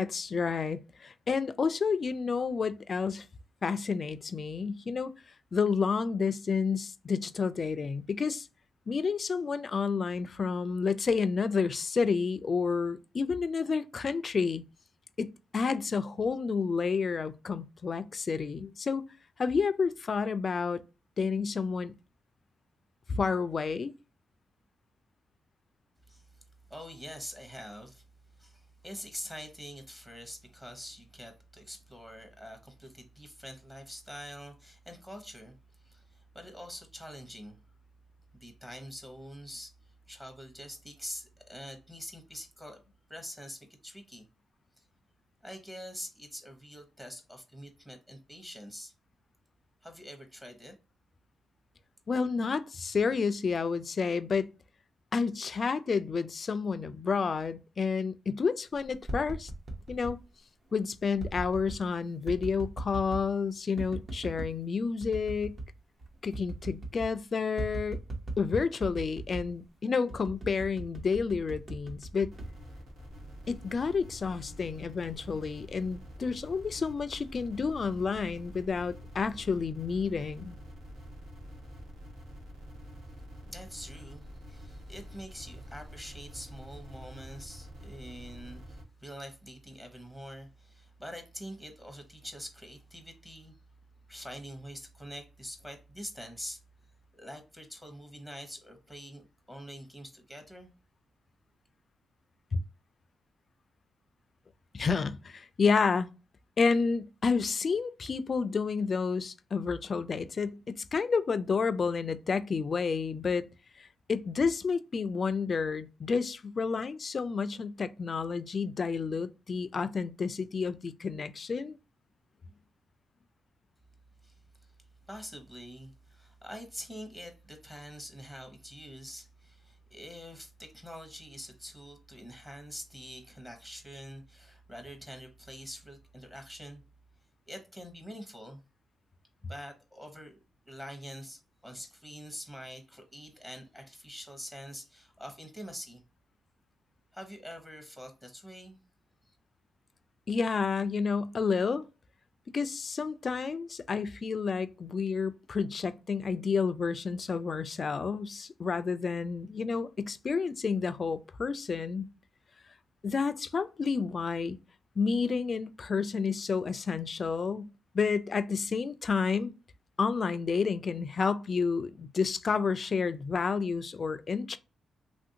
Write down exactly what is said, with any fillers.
That's right. And also, you know what else fascinates me? You know, the long distance digital dating. Because meeting someone online from, let's say, another city or even another country, it adds a whole new layer of complexity. So, have you ever thought about dating someone far away? Oh, yes, I have. It's exciting at first because you get to explore a completely different lifestyle and culture, but it's also challenging. The time zones, travel logistics, and missing physical presence make it tricky. I guess it's a real test of commitment and patience. Have you ever tried it? Well, not seriously, I would say, but I've chatted with someone abroad and it was fun at first. You know, we'd spend hours on video calls, you know, sharing music, cooking together virtually, and, you know, comparing daily routines. But it got exhausting eventually, and there's only so much you can do online without actually meeting. That's true. It makes you appreciate small moments in real life dating even more. But I think it also teaches creativity, finding ways to connect despite distance, like virtual movie nights or playing online games together. Yeah. And I've seen people doing those uh, virtual dates. It, it's kind of adorable in a techie way, but it does make me wonder, does relying so much on technology dilute the authenticity of the connection? Possibly. I think it depends on how it's used. If technology is a tool to enhance the connection rather than replace real interaction, it can be meaningful, but over reliance on screens might create an artificial sense of intimacy. Have you ever felt that way? Yeah, you know, a little. Because sometimes I feel like we're projecting ideal versions of ourselves rather than, you know, experiencing the whole person. That's probably why meeting in person is so essential. But at the same time, online dating can help you discover shared values or interests.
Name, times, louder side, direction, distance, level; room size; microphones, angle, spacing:
voice 1, 0.0-3.3 3.6-5.1 5.5-8.5 8.9-14.6 15.2-19.0 19.4-20.8 21.2-21.9 23.1-23.9 52.1-54.5 55.1-59.5 59.9-60.2 60.7-65.6 66.2-68.0 68.4-72.3 73.5-80.6 102.5-102.6 104.7-106.1 106.6-113.4 113.8-121.8 150.3-151.9 152.5-162.1 163.0-164.6 165.0-167.7 167.9-169.5 170.0-174.6, left 5 dB, 45° left, 0.3 m, -30 dB
voice 2, 26.7-28.0 28.4-35.5 35.8-37.6 38.3-39.7 40.1-42.8 43.1-44.3 44.8-44.9 45.4-48.9 49.8-50.8 83.5-93.6 94.1-96.6 97.1-100.7 124.2-124.4 125.1-136.8 137.5-138.6 139.4-140.4 140.7-146.0 147.1-148.8 149.3-149.4, equal, 5° right, 0.9 m, -45 dB
sound 1, 58.8-60.2 61.2-61.8 62.3-63.3 63.8-64.5 65.0-65.7 66.0-66.1 66.3-67.2 67.6-68.5 68.8-69.5 70.1-73.2 73.6-74.0, right 2 dB, 40° right, 0.8 m, -39 dB
sound 2, 72.3-88.8, equal, 90° right, 1.1 m, -47 dB
3.0 x 2.5 x 2.7 m
cardioid pair, 90°, 0 cm